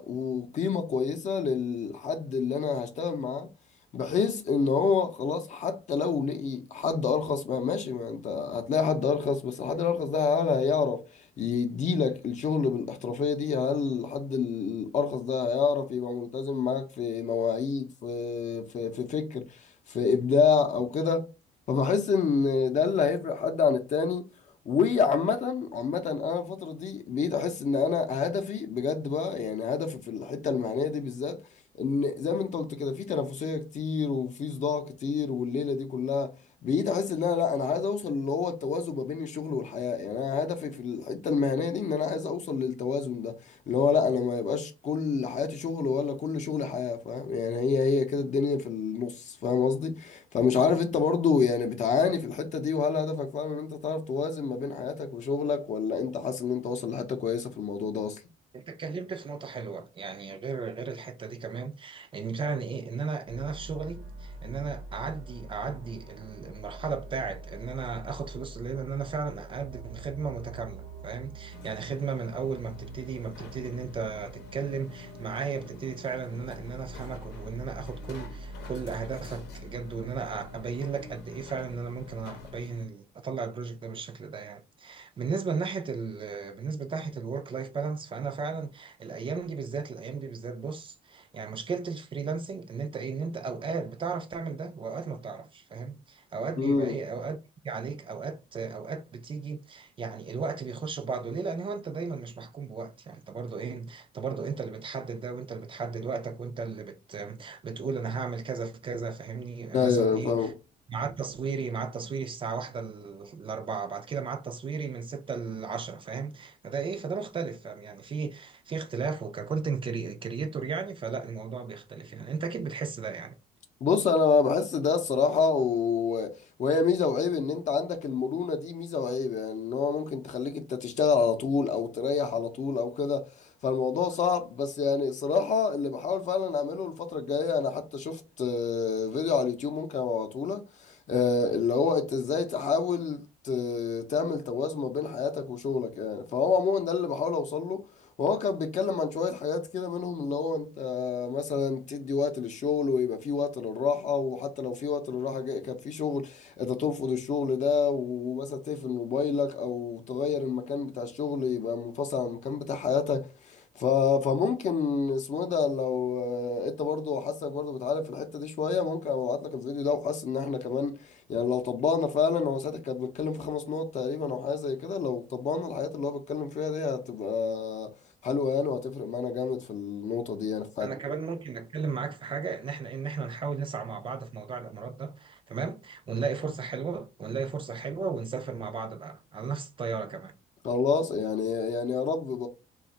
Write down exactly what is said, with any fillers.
وقيمة كويسة للحد اللي انا هشتغل معاه، بحيث ان هو خلاص حتى لو لقي حد ارخص، ما ماشي، ما انت هتلاقي حد ارخص، بس الحد الارخص ده هل هيعرف يديلك الشغل بالاحترافية دي؟ هل الحد الارخص ده هيعرف يبقى ملتزم معاك في مواعيد، في في في فكر، في ابداع او كده؟ فبحس ان ده اللي هيفرق حد عن التاني. وعامة عامة أنا الفترة دي بقيت أحس إن أنا هدفي بجد بقى، يعني هدفي في الحتة المهنية دي بالذات، إن زي ما أنت قلت كده في تنافسية كتير وفي صداع كتير والليلة دي كلها، بقيت أحس إن أنا لأ، أنا عايز أوصل اللي هو التوازن ما بين الشغل والحياة. يعني أنا هدفي في الحتة المهنية دي إن أنا عايز أوصل للتوازن ده، اللي هو لأ، أنا ما يبقاش كل حياتي شغل ولا كل شغل حياة، فاهم؟ يعني هي هي كده الدنيا في النص، فاهم قصدي؟ فمش عارف انت برضو يعني بتعاني في الحتة دي، وهل هدفك فعلا ان انت تعرف توازن ما بين حياتك وشغلك، ولا انت حاسس ان انت واصل لحتة كويسة في الموضوع ده اصلا؟ انت اتكلمت في نقطة حلوة، يعني غير غير الحتة دي كمان، ان فعلا ايه، ان انا ان انا في شغلي، ان انا اعدي اعدي المرحلة بتاعت ان انا اخد فلوس الليل، ان انا فعلا اقدم خدمة متكاملة، فاهم؟ يعني خدمة من اول ما بتبتدي ما بتبتدي ان انت تتكلم معايا، بتبتدي فعلا ان انا ان انا افهمك، وان انا اخد كل كل اهدافك جد، وان انا ابين لك قد ايه فعلا ان انا ممكن ابين اطلع البروجكت ده بالشكل ده يعني. بالنسبه لناحيه ال بالنسبه لناحيه الورك لايف بالانس، فانا فعلا الايام دي بالذات الايام دي بالذات بص، يعني مشكله الفريلانسنج ان انت ايه، ان انت اوقات بتعرف تعمل ده واوقات ما بتعرفش، فاهم؟ اوقات بيبقى امم. ايه، اوقات بتيجي عليك، اوقات اوقات بتيجي، يعني الوقت بيخش في بعضه. ليه؟ لان هو انت دايما مش محكوم بوقت، يعني انت برضو ايه، انت برضو انت اللي بتحدد ده، وانت اللي بتحدد وقتك، وانت اللي بت بتقول انا هعمل كذا في كذا، فاهمني؟ مثلا ايوه ايه، فاهم. ميعاد تصويري ميعاد تصويري الساعة واحدة ل- لأربعة، بعد كده ميعاد تصويري من ستة لعشرة، فاهم؟ فده إيه، فده مختلف، فاهم؟ يعني في في اختلاف، وككونتنت كريتور يعني، فلا الموضوع بيختلف، يعني أنت أكيد بتحس ده يعني. بص انا بحس ده الصراحه و... وهي ميزه وعيب، ان انت عندك المرونه دي ميزه وعيب، يعني ان هو ممكن تخليك انت تشتغل على طول او تريح على طول او كده. فالموضوع صعب، بس يعني الصراحه اللي بحاول فعلا اعمله الفتره الجايه، انا حتى شفت آه، فيديو على اليوتيوب ممكن ابعته لك، آه، اللي هو انت ازاي تحاول ت- تعمل توازن ما بين حياتك وشغلك. يعني فهو عموما ده اللي بحاول اوصل له. وهو كان بيتكلم عن شوية حاجات كده منهم، اللي هو انت مثلا تدي وقت للشغل ويبقى في وقت للراحة، وحتى لو في وقت للراحة جاي- كان في شغل انت ترفض الشغل ده ومثلا تقفل موبايلك او تغير المكان بتاع الشغل يبقى منفصل عن المكان بتاع حياتك. ف... فممكن اسمه إيه ده، لو آه، انت برضو حاسك برضو بتعرف في الحتة دي شوية، ممكن ابعت لك الفيديو ده، وحاسس ان احنا كمان يعني لو طبقنا فعلا، هو ساعتها كان بيتكلم في خمس نقط تقريبا او حاجة زي كده، لو طبقنا الحاجات اللي هو بيتكلم فيها دي هتبقى حلوة يعني، وهتفرق معانا جامد في النقطة دي يعني في انا حياتنا. كمان ممكن اتكلم معاك في حاجه، ان احنا ان احنا نحاول نسعى مع بعض في موضوع الامارات ده، تمام؟ ونلاقي فرصه حلوه ونلاقي فرصه حلوه ونسافر مع بعض بقى على نفس الطياره كمان. خلاص يعني، يعني يا رب بقى.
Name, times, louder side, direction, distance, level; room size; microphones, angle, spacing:
voice 1, 0.0-3.5 3.9-11.0 11.4-21.3 21.7-24.2 24.7-31.4 31.8-36.3 36.6-58.2 96.6-97.0 109.7-110.5 123.8-147.8 148.2-177.9 178.2-180.9 190.6-192.5, left 5 dB, 45° left, 0.6 m, -28 dB
voice 2, 58.5-97.4 97.6-110.5 110.9-123.3 180.8-190.3, right 5 dB, 30° right, 0.4 m, -35 dB
sound 1, 63.3-82.6, right 3 dB, 85° right, 0.7 m, -45 dB
sound 2, 71.5-82.9, left 5 dB, 80° left, 0.7 m, -47 dB
2.4 x 2.3 x 4.0 m
cardioid pair, 110°, 17 cm